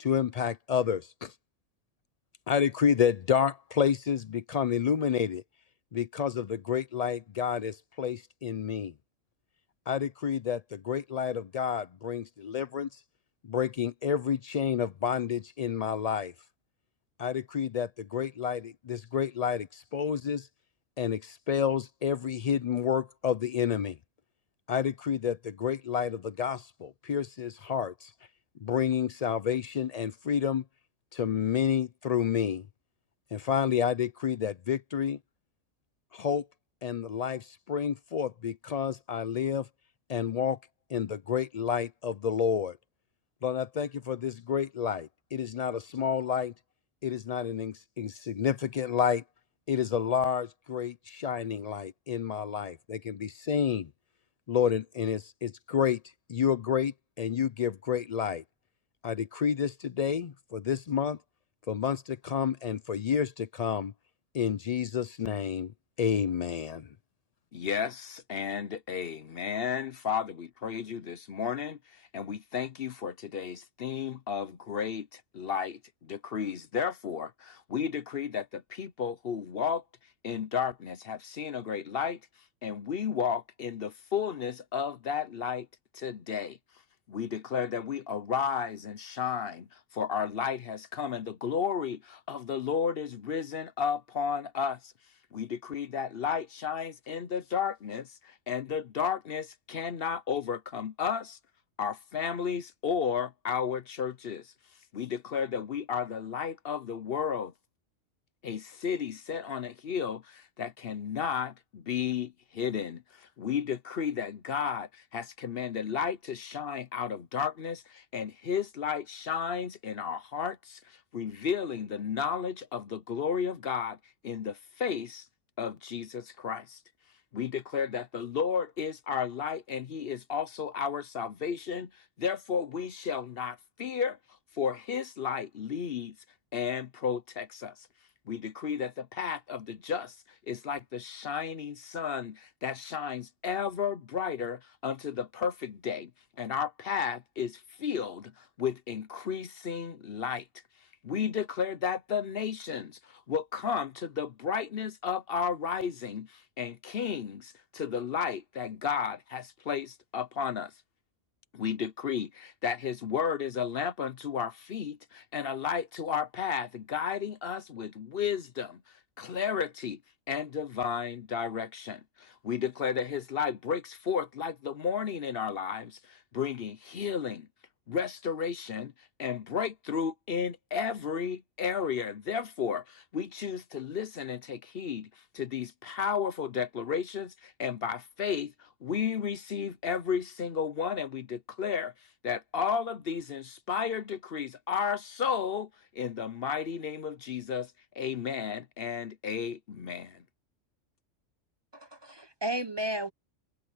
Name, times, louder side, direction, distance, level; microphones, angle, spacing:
voice 1, 0.0-1.3 2.5-5.4 5.9-8.9 9.9-13.0 13.4-16.3 17.2-20.5 21.0-24.0 24.7-28.1 28.6-30.6 31.1-32.7 33.3-35.2 36.1-36.5 36.8-39.7 40.1-40.6 40.9-42.8 43.4-46.5 47.0-49.2 49.7-53.9 54.5-56.0 56.3-58.4 59.0-61.2 61.7-63.9 64.3-65.7 66.0-66.9, left 8 dB, 85° left, 0.3 m, -29 dB
voice 2, 67.5-79.8 80.2-82.2 82.6-85.7 85.9-86.6 87.1-94.9 95.3-101.4 101.8-104.5 104.9-107.5 108.4-124.0 124.2-125.3 125.6-126.8 127.3-131.9 132.2-134.2 134.5-136.2 136.5-137.7 138.3-140.2 140.5-146.1 146.4-150.4 151.0-160.7 161.5-168.8 169.2-170.0 170.3-177.5 177.9-178.9 179.2-185.1 185.3-191.9 192.2-200.2, left 7 dB, 55° left, 0.8 m, -33 dB
voice 3, 201.7-203.1, right 1 dB, 25° right, 0.9 m, -33 dB
omnidirectional pair, 1.3 m